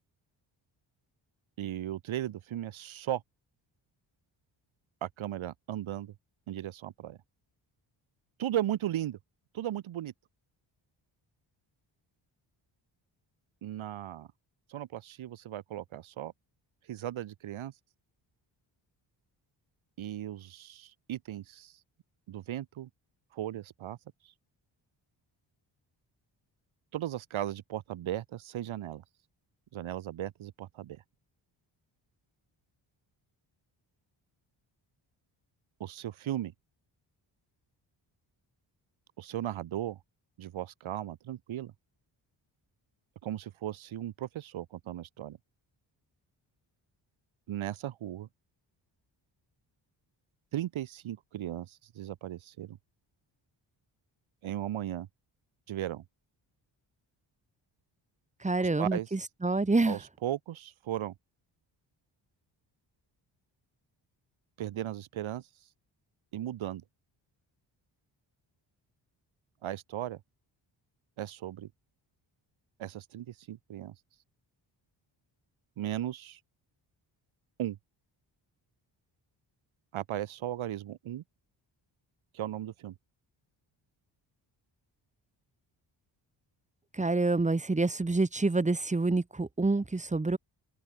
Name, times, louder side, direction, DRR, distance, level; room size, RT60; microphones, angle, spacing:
voice 1, 1.6-3.2 5.0-6.1 6.5-7.2 8.4-9.2 9.5-10.1 13.6-14.3 14.7-16.3 16.9-17.7 20.0-21.7 22.3-22.9 23.3-24.0 26.9-29.0 29.7-31.0 35.8-36.5 39.2-40.0 40.4-41.7 43.2-45.4 47.5-48.3 50.5-52.8 54.4-55.1 55.7-56.0 58.6-59.1 59.8-61.1 64.6-65.5 66.3-66.8 69.6-70.2 71.2-71.7 72.8-73.9 75.8-76.4 77.6-77.8 79.9-81.2 82.3-82.9, right 12 dB, 80° right, 1.7 m, -36 dB
voice 2, 58.4-60.0 86.9-90.4, right 3 dB, 15° right, 1.1 m, -27 dB
open air
cardioid pair, 80°, 47 cm